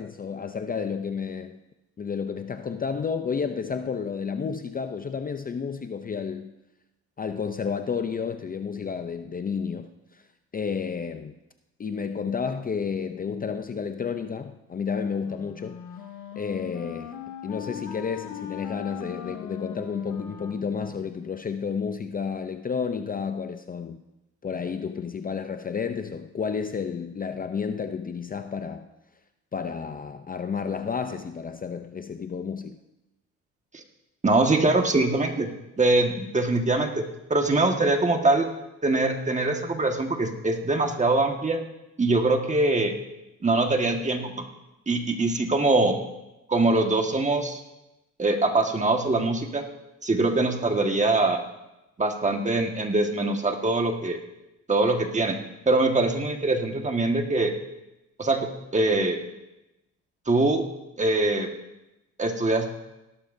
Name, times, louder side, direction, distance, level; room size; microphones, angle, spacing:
voice 1, 0.0-1.6 2.0-6.5 7.2-10.2 10.5-11.3 11.8-15.8 16.4-24.0 24.4-28.9 29.5-32.8, left 6 dB, 30° left, 0.6 m, -31 dB
Wind instrument woodwind instrument, 15.2-21.3, left 9 dB, 80° left, 1.1 m, -40 dB
voice 2, 34.2-37.0 37.3-38.5 38.8-41.6 42.0-42.9 43.4-44.3 44.9-46.0 46.5-47.6 48.2-49.6 50.0-51.4 52.0-54.2 54.7-55.4 55.7-57.5 58.2-59.2 60.3-60.6 61.0-61.5 62.2-62.7, right 2 dB, 25° right, 1.6 m, -23 dB
17.5 x 12.5 x 2.7 m
cardioid pair, 90°, 30 cm